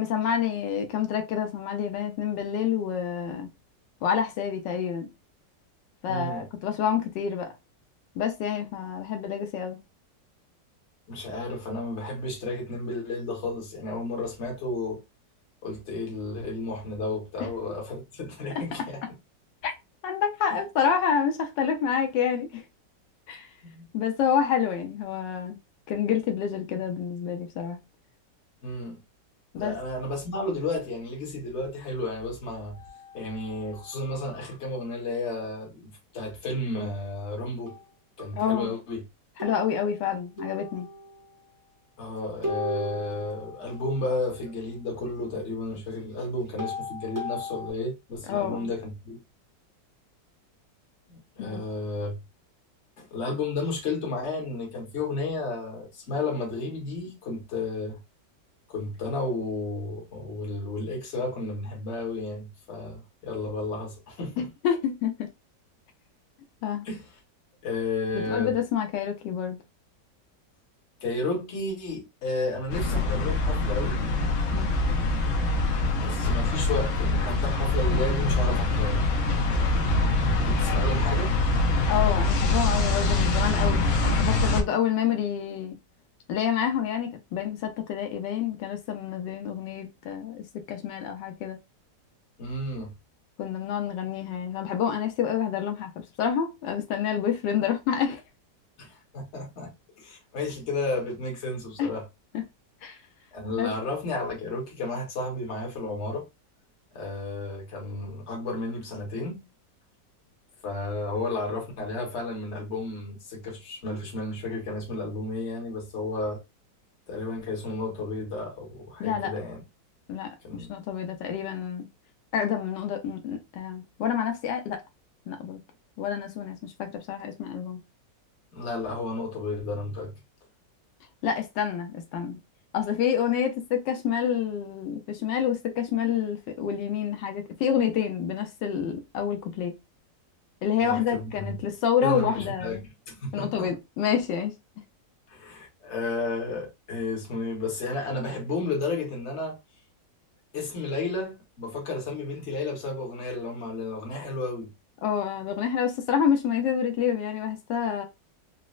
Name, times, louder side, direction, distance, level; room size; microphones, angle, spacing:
voice 1, 0.0-3.5 4.0-5.1 6.0-7.5 8.2-9.8 18.5-18.6 19.6-19.7 20.0-22.6 23.3-23.5 23.9-25.6 25.9-27.8 29.5-29.8 38.4-38.7 39.4-40.9 48.3-48.7 51.4-51.6 64.4-65.3 66.6-66.9 68.1-69.6 74.5-74.7 80.6-80.9 81.9-85.8 86.3-91.6 93.4-95.9 96.2-98.2 101.8-101.9 102.3-102.4 102.8-103.0 103.6-103.7 119.0-119.3 120.1-121.9 122.3-124.8 125.3-125.6 126.0-127.8 131.2-132.4 132.7-139.7 140.6-142.8 143.3-144.5 155.0-158.0, left 8 dB, 85° left, 1.3 m, -28 dB
voice 2, 6.1-6.5 11.1-15.0 15.6-19.0 23.6-23.8 28.6-29.0 29.6-32.8 33.1-37.8 38.2-39.0 42.0-49.2 51.1-52.2 53.0-58.0 58.7-64.5 66.8-67.0 67.6-68.5 71.0-74.0 75.9-79.0 80.4-81.4 92.4-92.9 98.8-99.7 100.0-102.0 103.3-106.3 106.9-109.4 110.6-116.4 117.1-119.6 120.4-120.7 128.5-130.1 140.8-141.6 142.0-143.7 145.3-149.6 150.5-154.7, left 2 dB, 45° left, 1.2 m, -32 dB
sound 1, 32.7-34.6 37.7-37.8 38.2-38.4 39.4-41.3 42.4-45.3 45.7-47.7, left 2 dB, 15° right, 0.7 m, -37 dB
sound 2, 72.7-84.6, left 2 dB, 65° left, 0.8 m, -24 dB
4.1 x 2.0 x 2.3 m
omnidirectional pair, 1.9 m